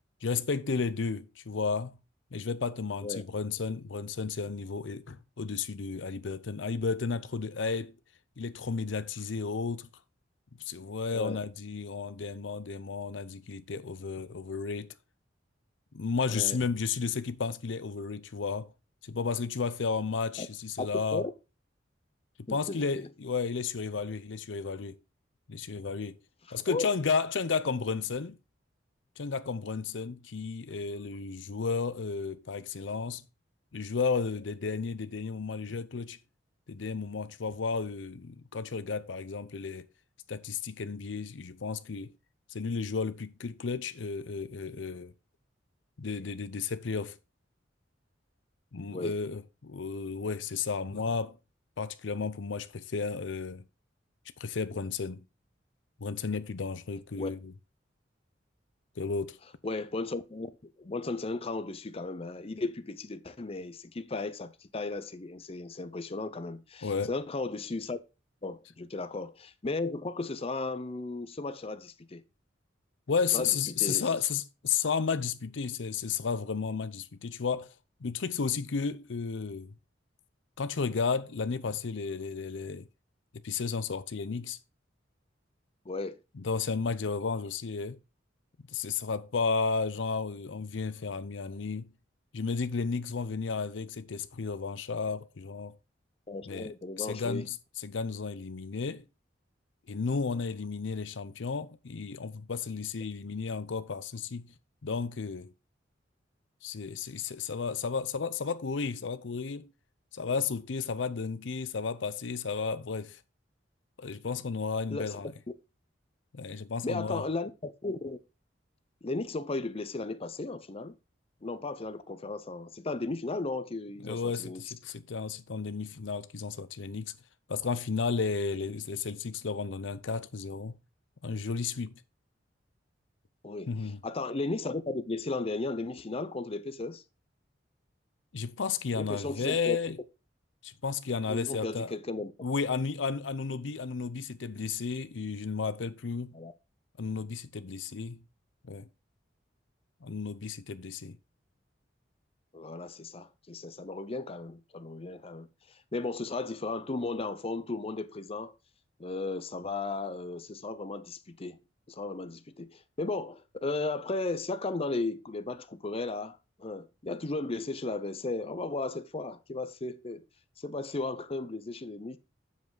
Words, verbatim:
J'ai respecté les deux, tu vois. Mais je vais pas te mentir, Ouais. Brunson, Brunson, c'est un niveau é- au-dessus de Haliburton. Haliburton a trop de hype, il est trop médiatisé et autres. C'est vrai, on a Ouais. dit, on dément, dément, on a dit qu'il était over, overrated. Moi, je suis Ouais. même, je suis de ceux qui pensent qu'il est overrated, tu vois. C'est pas parce que tu vas faire un À, match, ceci, à ce cela. point? Je pense qu'il est, ouais, il est surévalué, il est surévalué, il est surévalué. Parce que tu as un gars, tu as un gars comme Brunson, tu as un gars comme Brunson qui est le joueur euh, par excellence, le joueur euh, des derniers, des derniers moments, le joueur clutch des derniers moments. Tu vas voir euh, quand tu regardes par exemple les statistiques N B A, je pense que c'est lui le joueur le plus cl- clutch euh, euh, euh, euh, de, de, de, de ces playoffs. Mm, Ouais. Euh, euh, ouais, c'est ça. Moi, particulièrement pour moi, je préfère, euh, je préfère Brunson. Brunson est plus dangereux Ouais. que, que l'autre. Ouais. Brunson, Brunson, c'est un cran au-dessus quand même, hein. Il est plus petit de taille, mais ce qu'il fait avec sa petite taille, là, c'est c'est- c'est impressionnant quand même. C'est Ouais. un cran au-dessus, ça, bon, je te l'accorde. Mais je crois que ce sera, hum, ce match sera disputé. Ouais, Ce ce sera ce- ce disputé. sera, ce ce sera un match disputé. C'est, ce sera vraiment un match disputé. Tu vois, le truc, c'est aussi que, euh, quand tu regardes, l'année passée, les, les, les, les, les Pacers sont sortis les Knicks. Ouais. Donc, c'est un match de revanche aussi, hein. Ce sera pas genre, euh, on vient faire à Miami. Je me dis que les Knicks vont venir avec cet esprit revanchard, genre, Franchement, mais c'est ces revanche, gars, nous- oui. ces gars nous ont éliminés. Et nous, on a éliminé les champions et on peut pas se laisser éliminer encore par ceci. Donc, euh, c'est, c'est, c'est- ça va, ça va, ça va, ça va courir, ça va courir, ça va sauter, ça va dunker, ça va passer, ça va, bref. Euh, Je pense qu'on aura une Là, belle, c'est- ouais, je pense Mais qu'on attends, aura, l'année passée, les Knicks n'ont pas eu de blessés l'année passée en finale. Non, pas en finale de conférence. en- C'était en demi-finale, non, qu'ils ont euh, ouais, sorti les c'était, Knicks. c'était, c'était en, c'était en demi-finale qu'ils ont sorti les Knicks. Parce qu'en finale, les, les, les Celtics leur ont donné un quatre zéro. Un joli sweep. Oui. Attends, les Knicks n'avaient pas de blessés l'an dernier en demi-finale contre les Pacers. Je pense qu'il y J'ai en l'impression qu'ils ont avait, je pense qu'il y en avait ils ont perdu certains. quelqu'un d'important. Oui, Anu- Anu- Anunoby, Anunoby s'était blessé et je ne me rappelle plus. Voilà. Anunoby s'était blessé. Ouais, Anunoby s'était blessé. Voilà, c'est ça. C'est ça. Ça me revient quand même. Ça me revient quand même. Mais bon, ce sera différent. Tout le monde est en forme, tout le monde est présent. Euh, ça va, euh, ce sera vraiment disputé. Ce sera vraiment disputé. Mais bon, euh, après, s'il y a comme dans les, les matchs couperets, là, hein, il y a toujours un blessé chez l'adversaire. On va voir cette fois qui va se. C'est pas si on a encore un blessé chez l'ennemi.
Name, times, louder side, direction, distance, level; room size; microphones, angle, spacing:
voice 1, 0.2-2.0 2.3-7.9 8.4-9.9 10.6-14.9 15.9-18.7 19.0-21.2 22.4-25.0 25.5-26.2 26.5-28.4 29.2-33.2 33.7-36.2 36.7-39.9 40.3-42.1 42.5-45.1 46.0-47.2 48.7-51.4 51.8-53.6 54.4-55.2 56.0-57.5 59.0-59.4 66.8-67.1 73.1-77.7 78.0-79.7 80.6-82.9 83.4-84.6 86.4-88.0 88.7-91.9 92.3-95.8 96.5-99.1 99.9-104.5 104.8-105.5 106.6-109.7 110.1-113.2 114.0-115.3 116.3-117.2 124.0-127.2 127.5-130.8 131.2-132.0 133.7-134.0 138.3-140.0 140.6-141.9 142.4-146.4 147.0-148.2 148.6-148.9 150.0-151.2, left 5 dB, 80° left, 0.6 m, -33 dB
voice 2, 20.8-21.2 22.5-23.0 26.7-26.9 48.9-49.1 57.2-57.3 59.6-60.5 60.8-68.0 68.4-72.2 73.3-74.1 85.9-86.2 96.3-97.5 114.9-115.2 116.8-118.2 119.0-121.0 121.4-124.6 133.4-137.0 138.9-139.8 141.3-142.3 146.3-146.5 152.5-155.5 155.9-158.5 159.0-161.6 161.9-170.2 170.6-172.2, left 3 dB, 30° left, 0.6 m, -35 dB
7.5 x 7.3 x 3.9 m
head